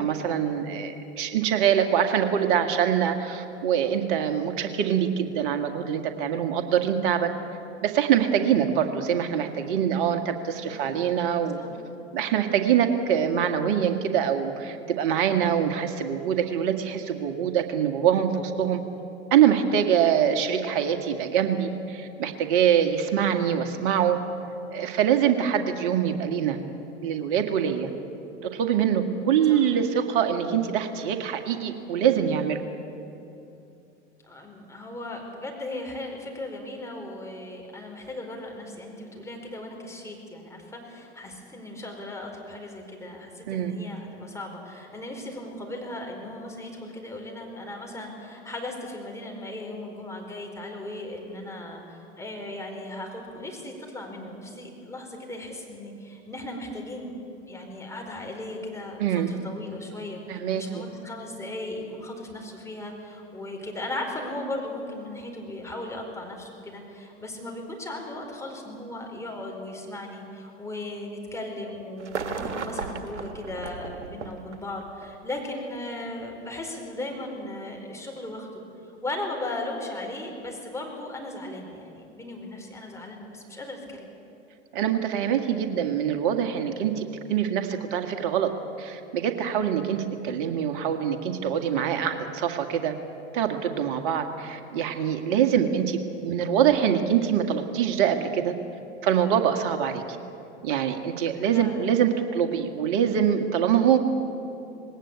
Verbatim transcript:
مثلًا انشغالك وعارفة إن كل ده عشاننا، وأنت متشكرين ليك جدًا على المجهود اللي أنت بتعمله ومقدّرين تعبك، بس إحنا محتاجينك برضه زي ما إحنا محتاجين آه أنت بتصرف علينا و إحنا محتاجينك معنويًا كده أو تبقى معانا ونحس بوجودك، الولاد يحسّوا بوجودك، إن باباهم في وسطهم. أنا محتاجة شريك حياتي يبقى جنبي، محتاجاه يسمعني وأسمعه، فلازم تحدد يوم يبقى لينا، للولاد وليّا، تطلبي منه بكل ثقة إنِّك أنتِ ده احتياج حقيقي ولازم يعمله. آمم، هو بجد هي ح فكرة جميلة، وأنا محتاجة أجرّأ نفسي، يعني أنتِ بتقوليها كده وأنا كشّيت، يعني عارفة، حسّيت إني مش هاقدر أطلب حاجة زي كده، حسّيت إن هي إمم. هتبقى صعبة. أنا نِفْسي في مقابلها إن هو مثلًا يدخل كده يقول لنا أنا مثلًا حجزت في المدينة المائية يوم الجمعة الجاي، تعالوا إيه، إن أنا آآ يعني هاخدكم. نِفْسي تطلع منّه، نِفْسي لحظة كده يحس إن إن إحنا محتاجين يعني قعدة عائلية كده لفترة إمم. طويلة شوية، مش فاهماكِ. لمدة خمس دقايق يكون خاطف نَفْسه فيها وكده. أنا عارفة إن هو برضه ممكن من ناحيته بيحاول يقطّع نَفْسه وكده، بس ما بيكونش عنده وقت خالص إن هو يقعد ويسمعني ونتكلّم ونخرج مثلًا خروجة كده بيننا وبين بعض. لكن باحس إنه دايمًا آه، إن الشغل واخده، وأنا ما بالومش عليه، بس برضه أنا زعلانة، يعني بيني وبين نَفْسي أنا زعلانة بس مش قادرة أتكلّم. أنا متفهّماكِ جدًا، من الواضح إنِّك أنتِ بتكتمي في نفسِك وده على فكرة غلط، بجد حاولي إنِّك أنتِ تتكلّمي وحاولي إنِّك أنتِ تقعدي معاه قعدة صفا كده، تاخدوا وتدّوا مع بعض، يعني لازم أنتِ من الواضح إنِّك أنتِ ما طلبتيش ده قبل كده، فالموضوع بقى صعب عليكِ، يعني أنتِ لازم فعلًا. لازم تطلبي ولازم طالما هو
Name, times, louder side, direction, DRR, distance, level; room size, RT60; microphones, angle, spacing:
voice 1, 0.0-7.3 7.8-11.6 12.1-18.8 19.3-24.2 24.7-26.6 27.0-27.9 28.4-32.6 43.5-43.7 59.0-59.3 60.3-60.8 84.7-88.5 88.8-92.9 93.3-98.5 99.0-100.0 100.6-104.0, right 9 dB, 55° right, 6 dB, 2.1 m, -24 dB
voice 2, 10.6-11.1 11.6-11.8 29.5-29.7 34.2-84.1 101.5-101.9, left 1 dB, 10° left, 1 dB, 4.6 m, -37 dB
sound 1, 72.0-75.1 76.2-76.3, right 5 dB, 75° right, 1.6 m, -35 dB
20.0 x 18.0 x 8.4 m, 2.8 s
figure-of-eight pair, 85°, 35 cm